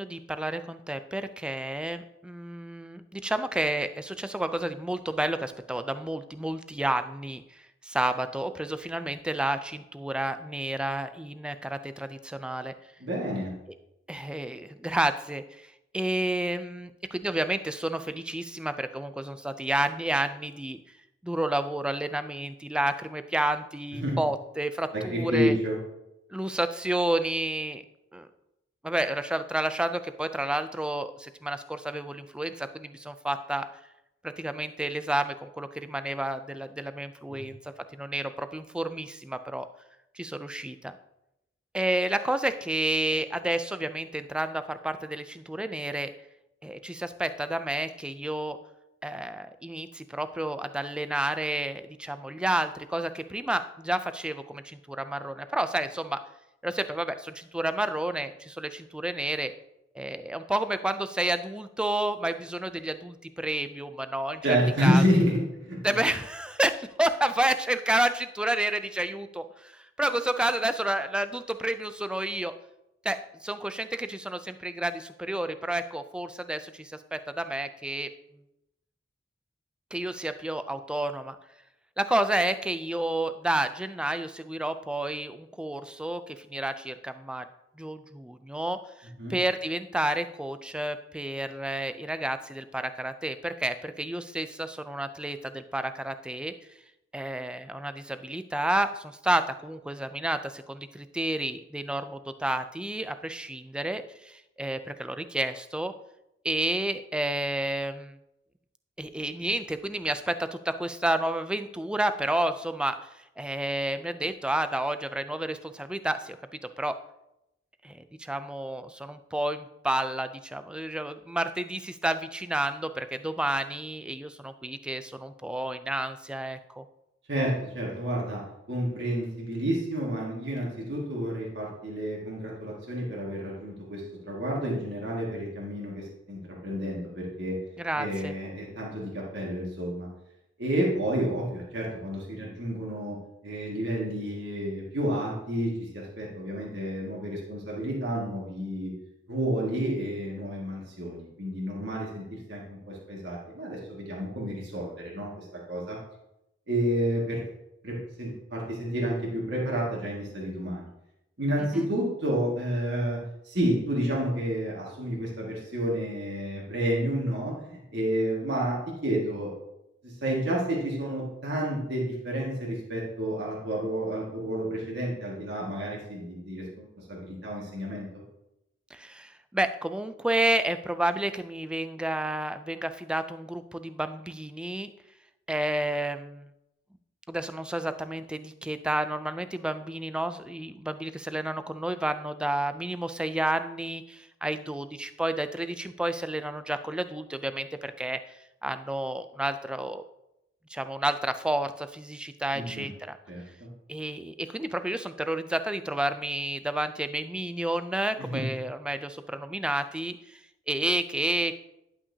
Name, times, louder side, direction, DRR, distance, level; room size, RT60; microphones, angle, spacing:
voice 1, 0.0-7.4 7.8-12.7 14.1-15.7 15.9-20.8 21.2-25.6 26.3-27.8 28.1-28.3 28.8-33.6 34.2-37.6 37.9-39.7 40.2-40.9 41.7-46.1 46.6-48.6 49.0-56.2 56.6-59.5 60.0-64.6 64.8-65.0 65.8-72.5 73.0-78.1 79.9-81.4 82.0-87.5 87.8-88.8 89.3-96.5 97.1-105.9 106.4-108.2 109.0-113.1 113.4-116.4 116.8-116.9 117.8-126.8 137.8-138.3 161.7-161.9 178.9-184.9 185.5-186.5 187.3-198.2 198.6-200.0 200.7-203.2 203.9-210.4 210.7-211.5, right 1 dB, 5° right, 10 dB, 0.3 m, -30 dB
voice 2, 13.0-13.5 24.0-24.1 24.9-25.8 37.3-37.5 64.4-66.0 89.2-89.4 127.3-128.4 128.7-137.6 138.0-140.1 140.6-143.2 143.4-148.9 149.3-156.0 156.7-157.4 157.8-160.9 161.4-163.2 163.5-169.5 170.0-178.1 202.5-202.9 203.3-203.4 208.2-208.5, equal, 65° right, -4 dB, 1.8 m, -30 dB
10.5 x 5.7 x 2.7 m, 0.86 s
head